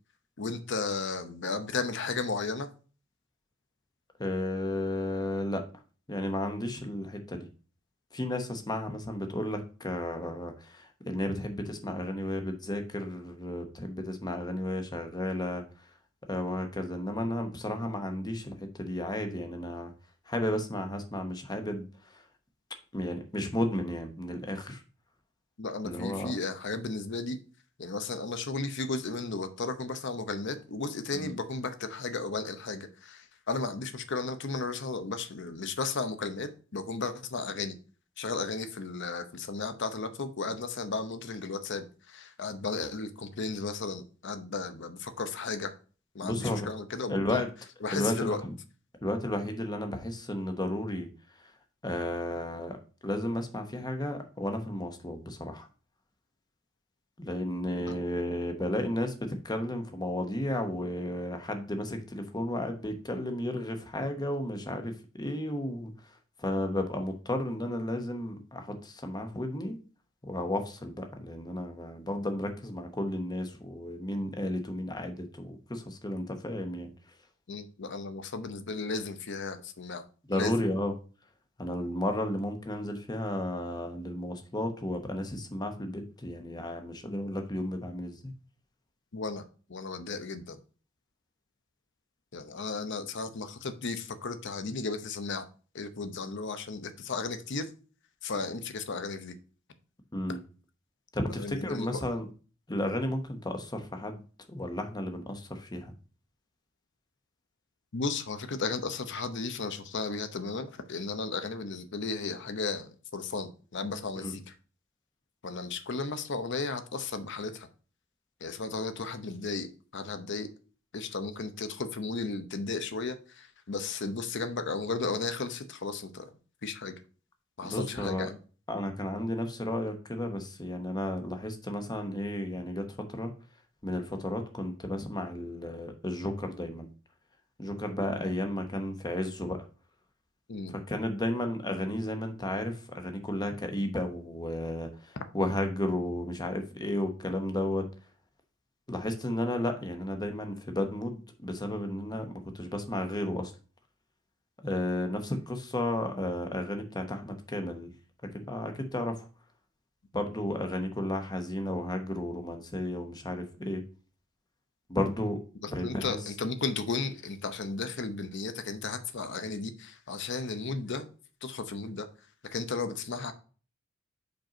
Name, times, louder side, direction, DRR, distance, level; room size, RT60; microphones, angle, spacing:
voice 1, 0.4-2.7 25.6-27.4 27.8-37.7 38.2-45.7 46.1-47.4 47.8-48.4 57.9-58.0 77.5-80.1 80.3-80.5 89.1-89.4 89.7-90.6 92.3-95.5 95.7-97.7 98.2-99.3 101.3-102.0 107.9-114.4 115.4-117.7 118.4-120.5 120.9-126.3 126.6-126.9 127.6-128.4 140.5-140.7 165.6-171.1 171.4-172.0 172.5-173.3, left 4 dB, 60° left, 9 dB, 0.8 m, -34 dB
voice 2, 4.2-5.6 6.1-7.5 8.1-15.6 16.3-19.9 20.3-22.2 22.9-24.8 25.8-26.4 31.1-31.4 46.2-46.7 47.1-47.5 47.9-48.5 49.0-51.1 51.4-51.5 51.8-52.8 53.0-55.7 57.2-66.1 66.4-69.8 70.2-76.9 80.3-80.9 81.6-88.3 100.1-100.4 101.1-102.2 102.7-104.2 104.5-105.9 114.1-114.3 127.6-128.3 128.7-133.3 133.8-136.9 137.6-139.6 140.7-147.8 148.9-153.5 154.6-157.9 158.3-159.2 160.1-163.8 164.9-165.4 165.7-166.3, left 1 dB, 20° left, 6 dB, 0.9 m, -33 dB
5.2 x 4.4 x 5.1 m, 0.37 s
head